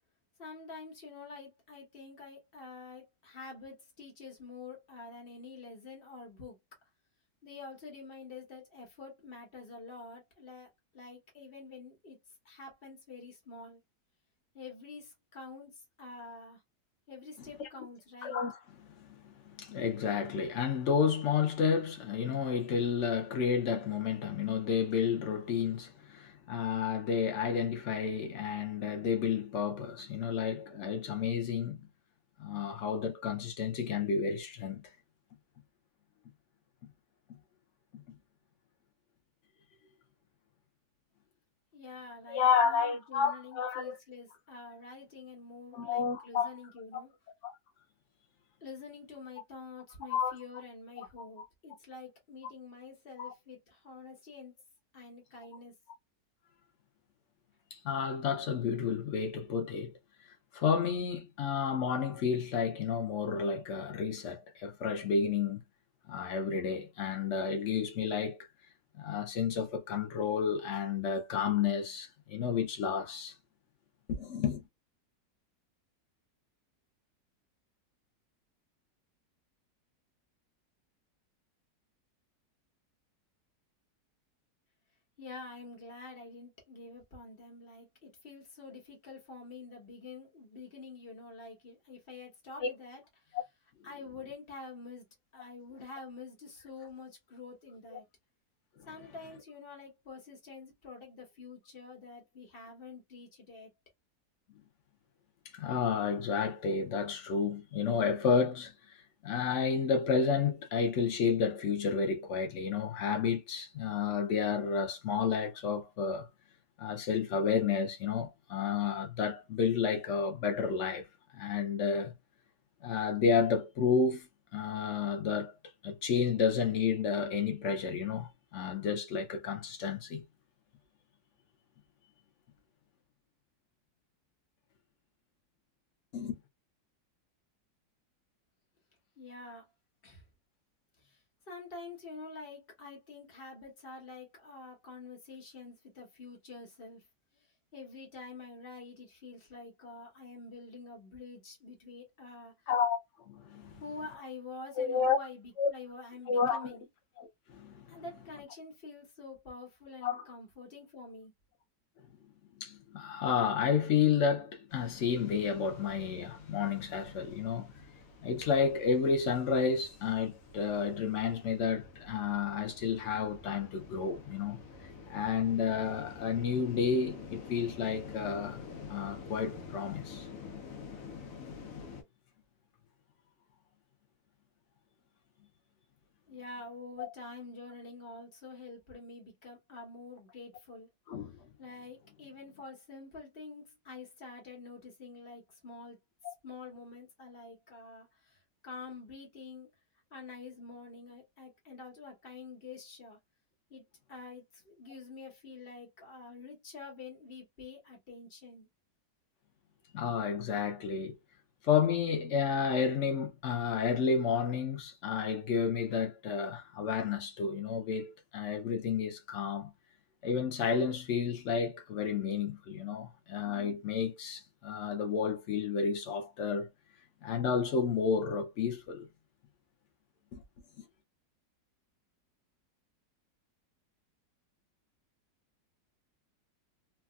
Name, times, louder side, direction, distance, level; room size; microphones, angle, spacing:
voice 1, 0.4-6.6 7.4-12.2 12.4-13.8 14.5-16.6 17.1-18.4 41.7-47.1 48.6-54.5 54.9-55.7 85.2-93.0 93.8-95.1 95.3-98.1 98.9-103.7 139.2-139.7 140.0-140.2 141.0-141.2 141.5-147.0 147.3-147.4 147.7-152.5 153.6-156.9 157.9-161.3 186.3-190.9 191.6-196.0 196.4-198.4 198.6-199.7 200.1-203.2 203.7-208.7, left 4 dB, 40° left, 1.0 m, -47 dB
voice 2, 18.2-18.6 19.6-31.8 32.4-34.8 42.3-44.0 45.7-46.5 47.4-47.5 50.1-50.3 53.2-53.3 57.7-59.9 60.5-65.6 66.1-68.5 69.0-73.3 74.1-74.7 92.6-92.7 97.9-98.0 105.5-116.3 116.8-121.1 121.3-122.1 122.8-124.3 124.5-125.6 125.8-130.2 136.1-136.4 152.7-153.0 153.3-153.7 154.8-155.2 155.6-155.7 156.3-156.7 157.2-158.0 160.0-160.2 162.6-167.7 168.2-178.6 178.9-180.3 191.1-191.3 196.2-196.3 209.9-211.1 211.6-219.7 220.2-226.7 227.2-229.1 230.3-230.4 230.8-230.9, left 6 dB, 90° left, 0.6 m, -31 dB
sound 1, 164.7-182.0, left 5 dB, 60° left, 1.0 m, -48 dB
3.3 x 2.3 x 2.3 m
omnidirectional pair, 1.9 m